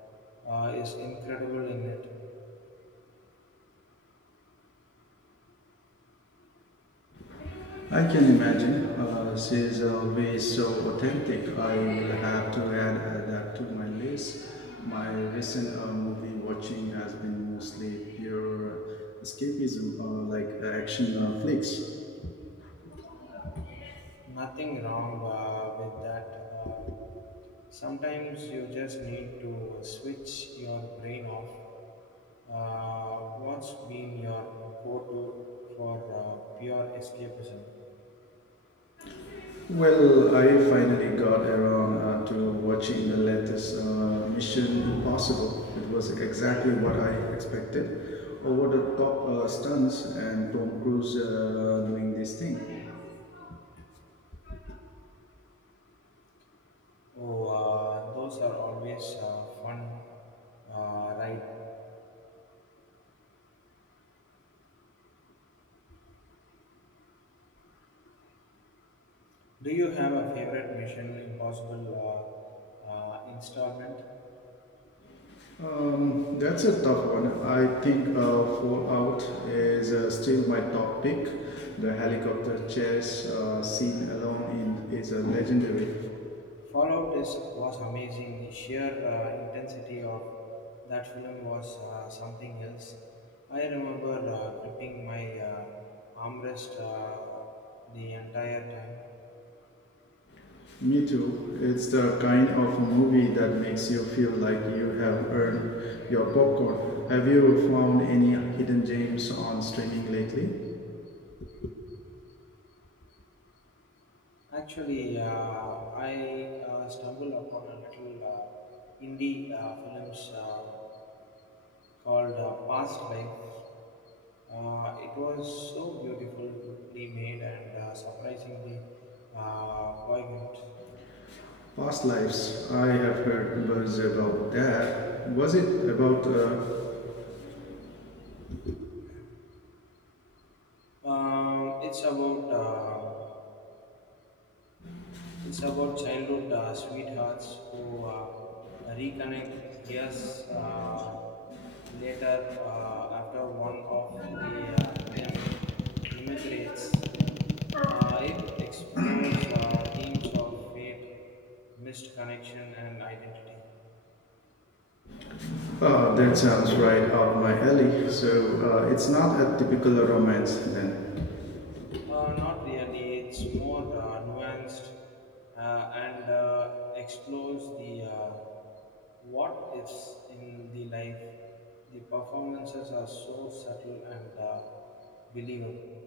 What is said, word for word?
uh, is incredible in it. I can imagine. Uh, she is always so authentic. I will have to add uh, that to my list. My recent uh, movie watching has been mostly pure escapism, uh, like action uh, flicks. Nothing wrong uh, with that. Uh, sometimes you just need to switch your brain off. Uh, what's been your go-to for uh, pure escapism? Well, I finally got around uh, to watching the latest uh, Mission Impossible. It was exactly what I expected. Over the top uh, stunts and Tom Cruise uh, doing this thing. Oh, uh, those are always uh, fun, uh, right? Do you have a favorite Mission Impossible uh, uh, installment? Um, that's a tough one. I think uh, Fallout is uh, still my top pick. The helicopter chase uh, scene alone in, is a legendary. Fallout is was amazing. The sheer uh, intensity of that film was uh, something else. I remember uh, gripping my uh, armrest uh, the entire time. Me too. It's the kind of movie that makes you feel like you have earned your popcorn. Have you found any hidden gems on streaming lately? Actually, uh, I uh, stumbled upon a little uh, indie uh, films uh, called uh, Past Life. Uh, it was so beautifully made and uh, surprisingly uh, poignant. Past lives. I have heard buzz about that. Was it about uh, Um, it's about uh, it's about childhood uh, sweethearts who uh, reconnect years uh, later uh, after one of the uh, them immigrates. Uh, it explores uh, themes of fate, missed connection, and identity. Oh, that sounds right up my alley. So uh, it's not a typical romance then. Uh, not really. It's more uh, nuanced uh, and uh, explores the uh, what ifs in the life. The performances are so subtle and uh, believable.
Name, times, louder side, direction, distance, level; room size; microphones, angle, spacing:
voice 1, 0.4-2.0 24.3-26.2 26.5-26.9 27.8-31.4 32.5-34.5 34.8-35.3 35.8-37.6 57.1-59.9 60.7-61.4 69.6-72.2 72.8-73.9 86.7-90.2 90.9-92.9 93.5-95.7 96.1-97.4 97.9-99.0 114.5-118.5 119.0-120.7 122.0-123.3 124.5-128.8 129.3-130.4 141.0-143.2 145.4-148.3 148.8-149.6 149.8-151.2 151.9-154.1 154.4-155.6 156.1-157.0 157.8-161.0 161.8-163.6 172.1-174.8 175.5-178.4 179.2-181.2 181.9-184.6 185.3-185.8, left 2 dB, 90° left, 2.8 m, -34 dB
voice 2, 7.2-18.9 19.2-21.9 22.2-22.3 22.8-24.0 39.0-53.6 54.5-54.8 75.2-86.2 100.4-110.7 111.6-111.7 130.9-138.8 144.8-145.7 148.7-148.9 149.9-150.0 150.5-151.0 151.5-152.0 154.2-155.6 156.0-156.8 157.1-157.4 157.7-158.0 158.3-158.4 158.9-159.5 165.1-172.4 173.4-173.6, left 1 dB, 65° left, 2.3 m, -27 dB
sound 1, 154.8-156.3 156.9-158.7 159.3-160.4, left 2 dB, 35° left, 0.7 m, -29 dB
28.0 x 24.5 x 7.3 m
head